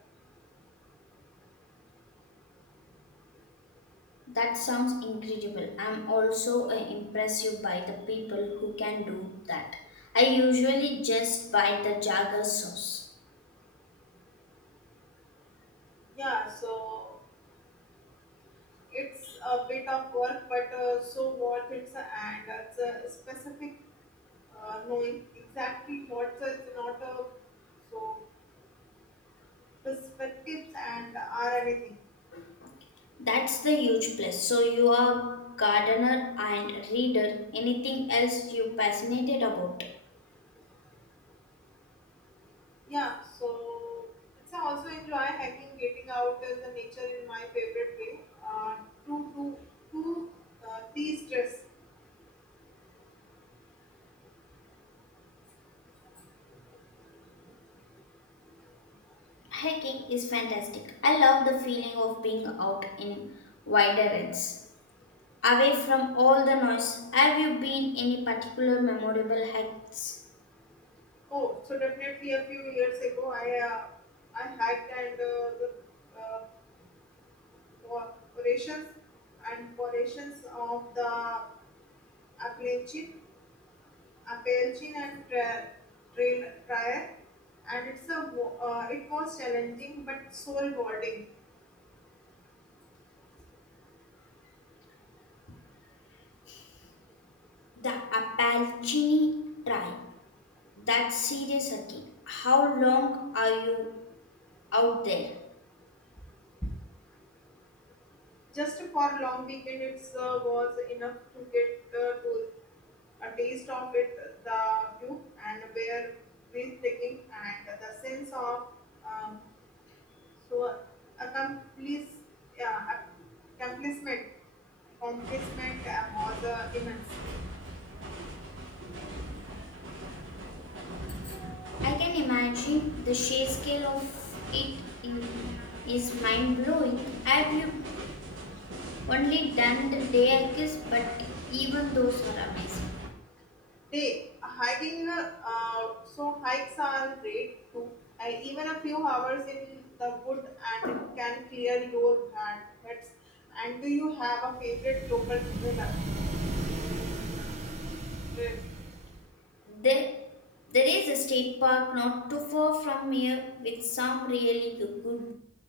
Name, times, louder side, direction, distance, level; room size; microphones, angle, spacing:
voice 1, 4.3-9.8 10.1-13.1 32.3-32.7 33.2-40.0 59.5-64.6 65.4-70.2 95.5-95.6 96.5-96.6 97.8-100.2 100.8-104.1 104.7-105.5 131.8-138.0 139.1-142.9 150.8-151.2 159.7-160.4 160.7-165.3, left 3 dB, 85° left, 1.5 m, -27 dB
voice 2, 16.2-17.1 18.9-19.1 19.4-23.0 23.3-23.7 24.6-25.2 25.6-27.2 27.9-28.1 29.8-31.9 42.9-43.2 43.4-44.0 44.5-48.2 48.4-48.8 49.1-49.6 49.9-50.2 50.6-51.5 71.3-73.9 74.3-75.7 76.1-76.4 77.8-78.1 78.4-78.8 79.4-81.4 82.4-83.0 84.3-85.6 86.2-87.1 87.7-91.2 108.5-111.1 111.5-112.4 113.2-116.1 116.5-118.6 119.0-119.4 120.5-120.8 121.2-121.5 121.8-122.1 122.6-123.0 123.6-124.2 125.0-127.0 143.9-147.5 147.7-147.9 148.2-152.6 152.8-153.0 153.5-155.9 158.4-158.5, left 1 dB, 5° left, 1.4 m, -33 dB
sound 1, 125.2-143.1, right 1 dB, 80° right, 1.5 m, -40 dB
Instant Wind, 154.5-159.3, right 1 dB, 40° right, 0.9 m, -35 dB
8.3 x 6.8 x 4.1 m
head